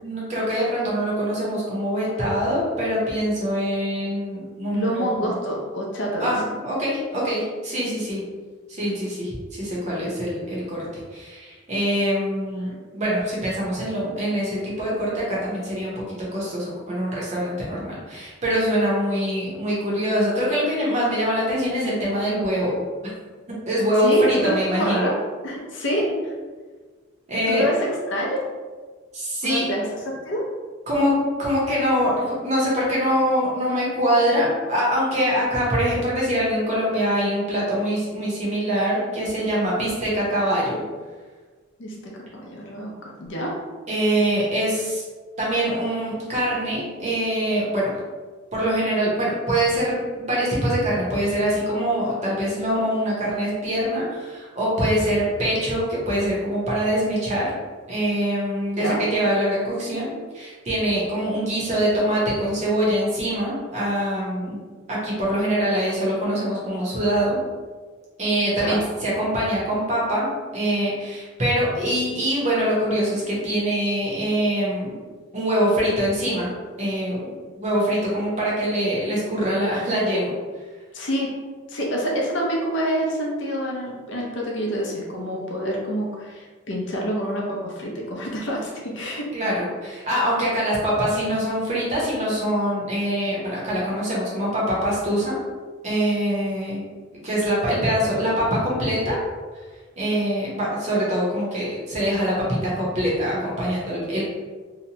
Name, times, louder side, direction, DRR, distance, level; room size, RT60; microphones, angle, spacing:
voice 1, 0.0-5.1 6.2-6.4 6.6-8.2 8.7-22.8 23.7-25.1 27.3-27.6 29.1-29.6 30.9-40.7 43.9-45.0 45.4-47.9 48.5-57.5 57.9-64.6 64.9-67.4 68.2-70.3 70.5-74.9 75.3-76.5 76.8-80.3 89.3-95.4 95.8-96.9 97.2-99.2 100.0-104.3, equal, 35° right, -6 dB, 0.7 m, -24 dB
voice 2, 4.7-6.4 24.0-25.1 25.4-26.3 27.5-28.4 29.4-30.4 41.8-42.9 43.2-43.5 58.8-59.0 68.6-68.8 80.9-81.3 81.7-89.2, equal, 65° left, -2 dB, 0.6 m, -27 dB
2.8 x 2.1 x 2.8 m, 1.4 s
head